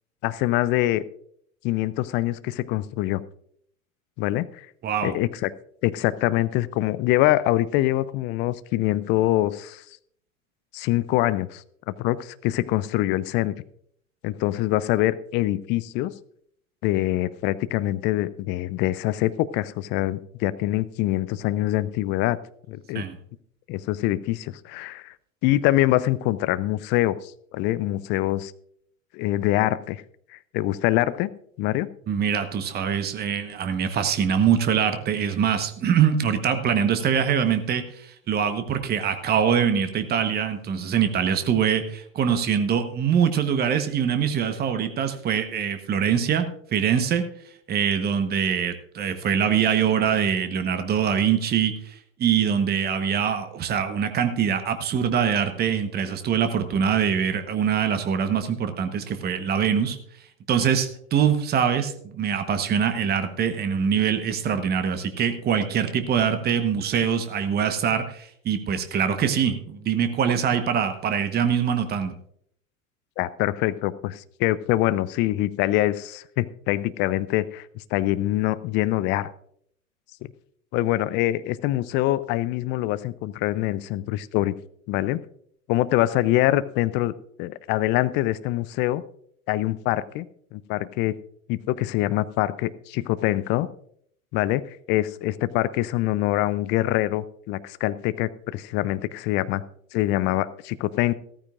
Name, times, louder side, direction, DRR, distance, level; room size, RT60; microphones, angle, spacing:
voice 1, 0.2-1.0 1.6-3.2 4.2-4.7 5.0-5.5 5.8-9.8 10.7-13.6 14.2-16.1 16.8-22.4 22.7-23.0 23.7-25.1 25.4-28.5 29.1-30.0 30.5-31.3 31.6-31.9 73.2-77.7 77.9-79.3 80.7-84.5 84.9-85.2 85.7-87.1 87.4-89.0 89.5-90.3 90.5-91.2 91.5-93.7 94.3-99.6 99.9-101.1, left 16 dB, 30° left, 17 dB, 0.4 m, -24 dB
voice 2, 4.8-5.1 22.9-23.2 32.1-46.5 46.7-47.2 47.7-60.0 60.5-72.2, right 8 dB, 25° right, 9 dB, 1.1 m, -23 dB
15.0 x 14.0 x 2.5 m, 0.65 s
figure-of-eight pair, 90°, 41 cm